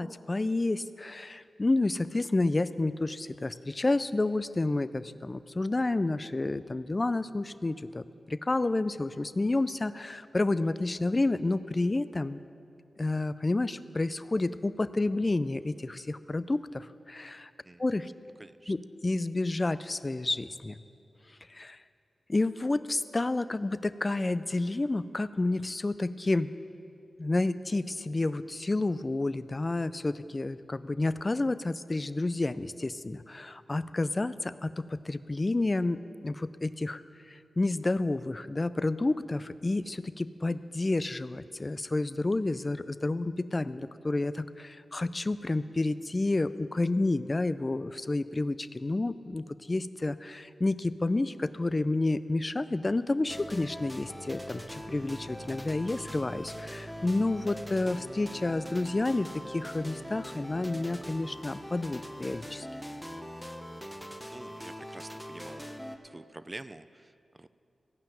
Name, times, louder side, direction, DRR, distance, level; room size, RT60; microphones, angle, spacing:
voice 1, 0.0-12.4 13.0-17.5 17.8-18.1 18.7-20.8 21.5-21.8 22.3-26.5 27.2-37.0 37.3-62.7, left 2 dB, 35° left, 14 dB, 0.4 m, -30 dB
voice 2, 18.4-18.7 64.3-65.7 66.0-67.5, right 2 dB, 30° right, 14 dB, 0.4 m, -47 dB
sound 1, 53.3-66.0, equal, ahead, 1.0 m, -42 dB
15.0 x 5.7 x 9.0 m, 2.5 s
cardioid pair, 45°, 0 cm